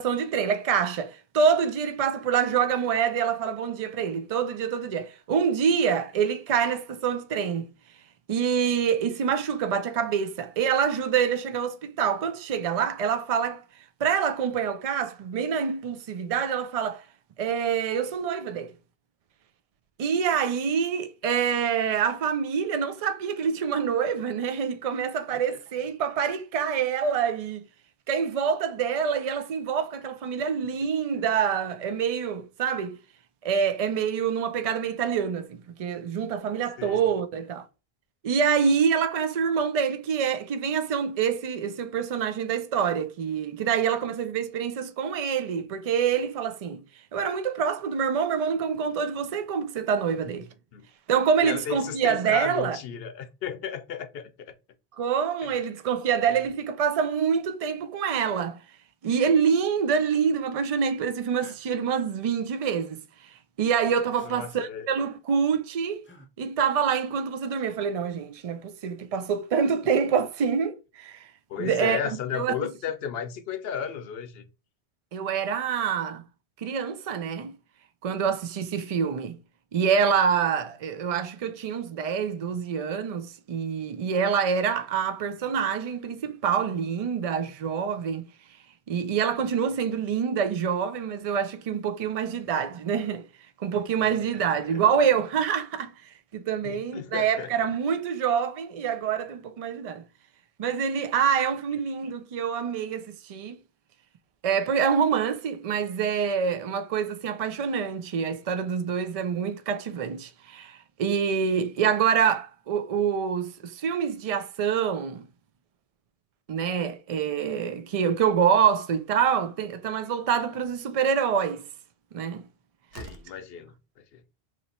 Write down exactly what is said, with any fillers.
de trem, ela é caixa. Todo dia ele passa por lá, joga a moeda e ela fala bom dia para ele. Todo dia, todo dia. Um dia ele cai na estação de trem e, e se machuca, bate a cabeça. E ela ajuda ele a chegar ao hospital. Quando chega lá, ela fala, para ela acompanhar o caso, bem na impulsividade, ela fala, é, eu sou noiva dele. E aí é, a família não sabia que ele tinha uma noiva, né? E começa a aparecer e paparicar ela e ficar em volta dela, e ela se envolve com aquela família linda, é meio, sabe? É, é meio numa pegada meio italiana, assim, porque junta a família Sim. toda e tal. E aí ela conhece o irmão dele, que, é, que vem a ser um, esse, esse o personagem da história, que, que daí ela começa a viver experiências com ele, porque ele fala assim, eu era muito próximo do meu irmão, meu irmão nunca me contou de você, como que você tá noiva dele? Então, como ele desconfia dela... Mentira. Como ele desconfia dela, ele fica, passa muito tempo com ela. E é lindo, é lindo, eu me apaixonei por esse filme, eu assisti ele umas vinte vezes. E aí eu tava passando Nossa, pelo cult e tava lá enquanto você dormia. Eu falei, não, gente, não é possível que passou tanto tempo assim. Pois é, é a Sandra Bullock deve ter mais de cinquenta anos hoje. Eu era criança, né? Quando eu assisti esse filme. E ela, eu acho que eu tinha uns dez, doze anos, e, e ela era a personagem principal, linda, jovem, e, e ela continua sendo linda e jovem, mas eu acho que um pouquinho mais de idade, né? Com um pouquinho mais de idade, igual eu, que também na época era muito jovem e agora tem um pouco mais de idade. Mas ele, ah, é um filme lindo que eu amei assistir. É, é um romance, mas é uma coisa assim apaixonante. A história dos dois é muito cativante. E, e agora, o, os, os filmes de ação, né, é, que, que eu gosto e tal, tem, tá mais voltado para os super-heróis, né? Sim, imagino, imagino.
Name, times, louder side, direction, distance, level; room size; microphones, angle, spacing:
voice 1, 0.0-7.6 8.3-13.6 14.0-17.0 17.4-18.7 20.0-27.6 28.1-33.0 33.4-37.7 38.2-46.8 47.1-50.5 51.1-52.8 55.0-58.6 59.0-63.0 63.6-66.0 66.4-71.3 71.6-72.0 72.3-72.5 75.1-76.2 76.6-77.6 78.0-79.4 79.7-88.3 88.9-93.2 93.6-95.9 96.3-100.0 100.6-103.6 104.4-115.3 116.5-121.6 122.1-122.4, right 7 dB, 50° right, 0.4 m, -26 dB
voice 2, 51.4-54.5 55.4-55.5 64.2-64.9 71.5-74.5 94.0-94.1 94.6-94.8 96.6-97.5 122.9-123.7 124.1-124.2, left 8 dB, 75° left, 0.8 m, -34 dB
sound 1, 61.4-61.6 64.1-64.3 66.0-66.3 68.1-68.5, equal, 15° left, 0.6 m, -50 dB
Slam, 120.5-120.9 122.4-122.5 122.9-123.4, right 2 dB, 75° right, 0.9 m, -45 dB
3.1 x 2.6 x 4.1 m
omnidirectional pair, 1.0 m